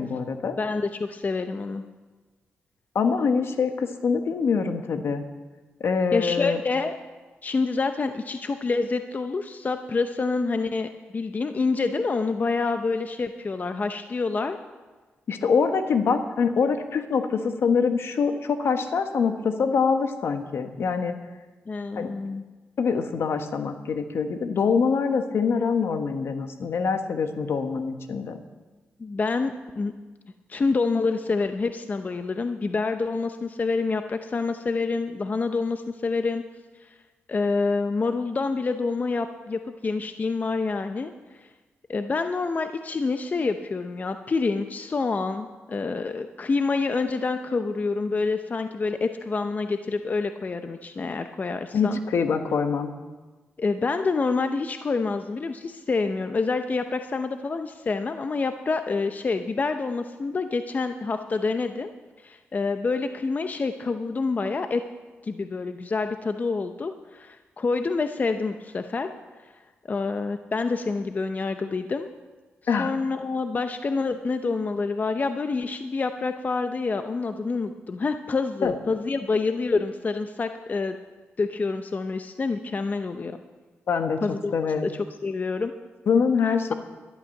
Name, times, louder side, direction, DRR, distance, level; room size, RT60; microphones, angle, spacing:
voice 1, 0.0-0.5 2.9-5.2 5.8-6.6 15.3-21.1 21.9-22.1 22.8-28.4 51.7-52.9 72.7-72.9 78.6-78.7 83.9-84.2 84.5-84.9 86.1-86.7, left 5 dB, 70° left, 8 dB, 1.2 m, -24 dB
voice 2, 0.6-1.8 6.1-6.9 7.4-14.6 21.7-22.4 29.0-29.9 30.5-36.4 36.8-36.9 37.3-41.5 41.9-52.0 53.6-61.9 62.2-64.9 65.2-69.1 69.4-69.5 69.9-72.1 72.8-81.0 81.4-83.4 84.2-84.5 84.8-85.7, left 4 dB, 40° left, 8 dB, 0.7 m, -27 dB
12.0 x 11.5 x 6.5 m, 1.3 s
cardioid pair, 75°, 4 cm